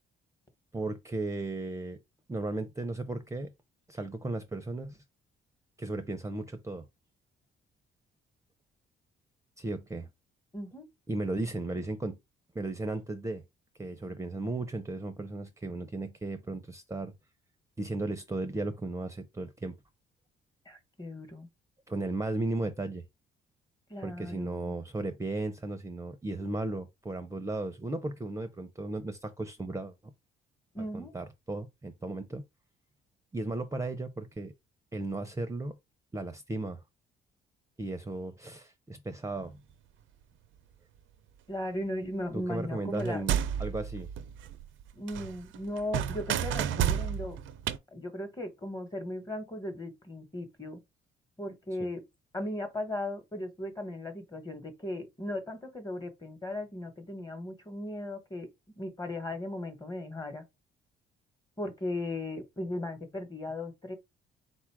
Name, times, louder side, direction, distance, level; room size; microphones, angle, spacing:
voice 1, 0.7-2.0 2.3-3.5 3.9-5.0 5.8-6.9 9.6-10.1 11.1-12.2 12.5-13.4 13.8-17.1 17.8-19.8 21.9-23.0 24.0-29.9 30.9-32.4 33.3-34.5 34.9-35.8 36.1-36.8 37.8-39.6 42.3-44.1, right 2 dB, 15° right, 0.6 m, -35 dB
voice 2, 10.5-10.9 20.7-21.5 23.9-24.7 30.7-31.1 41.5-43.2 45.0-47.4 47.9-50.8 51.4-52.0 52.3-58.5 58.8-60.4 61.6-64.0, left 1 dB, 20° left, 1.2 m, -37 dB
sound 1, 42.9-44.8 45.1-47.8, right 9 dB, 80° right, 0.5 m, -31 dB
4.0 x 2.4 x 4.6 m
cardioid pair, 90°, 20 cm